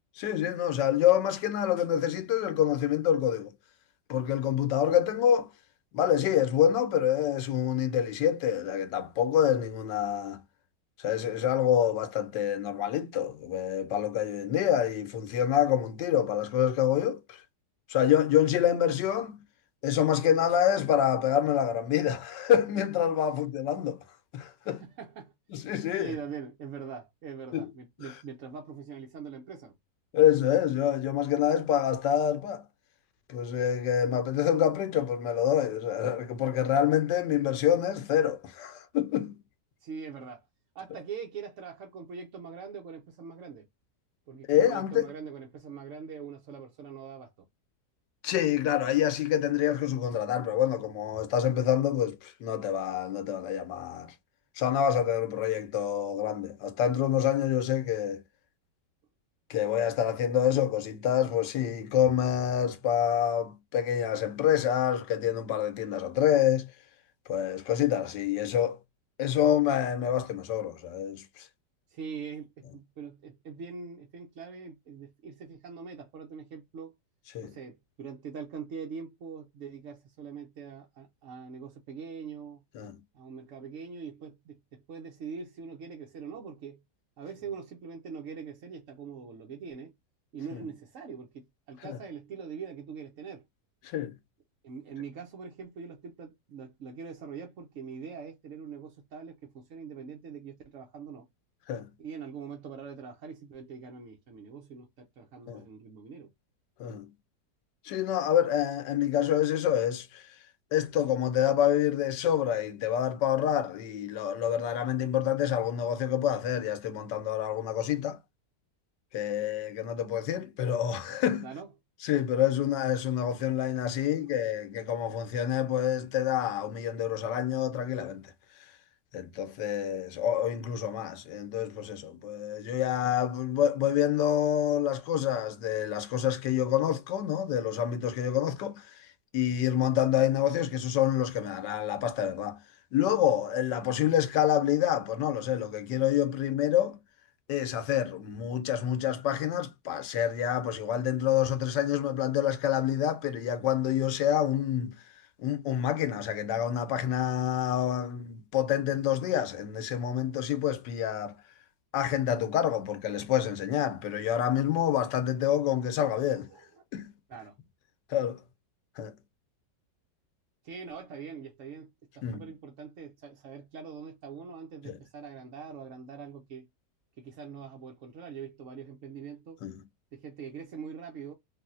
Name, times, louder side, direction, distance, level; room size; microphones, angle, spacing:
voice 1, 0.2-3.5 4.1-5.5 5.9-10.4 11.0-17.4 17.9-19.4 19.8-24.0 24.3-24.8 25.5-26.1 27.5-27.7 30.1-32.6 33.3-39.4 44.5-45.1 48.2-54.1 54.6-58.2 59.5-66.7 67.3-68.8 69.2-71.2 77.3-77.5 82.7-83.0 91.8-92.0 93.9-94.1 101.7-101.9 105.5-105.6 106.8-107.1 107.8-110.2 110.7-118.2 119.1-121.5 122.0-128.3 129.1-138.9 139.3-142.6 142.9-147.0 147.5-154.9 155.4-161.4 161.9-166.5 166.9-167.1 168.1-168.4 169.0-169.1 172.2-172.4 174.9-175.0 179.6-179.8, left 10 dB, 90° left, 1.3 m, -27 dB
voice 2, 24.6-25.3 26.0-29.7 39.8-40.5 40.7-43.7 44.3-47.5 71.9-76.9 77.4-82.6 83.1-86.8 87.2-89.9 90.3-93.4 94.6-101.3 102.0-106.3 121.4-121.7 124.0-124.2 166.2-166.8 167.3-167.6 170.6-171.9 172.1-176.7 177.2-179.6 180.1-181.3, right 6 dB, 60° right, 0.9 m, -43 dB
3.4 x 2.6 x 2.4 m
omnidirectional pair, 1.8 m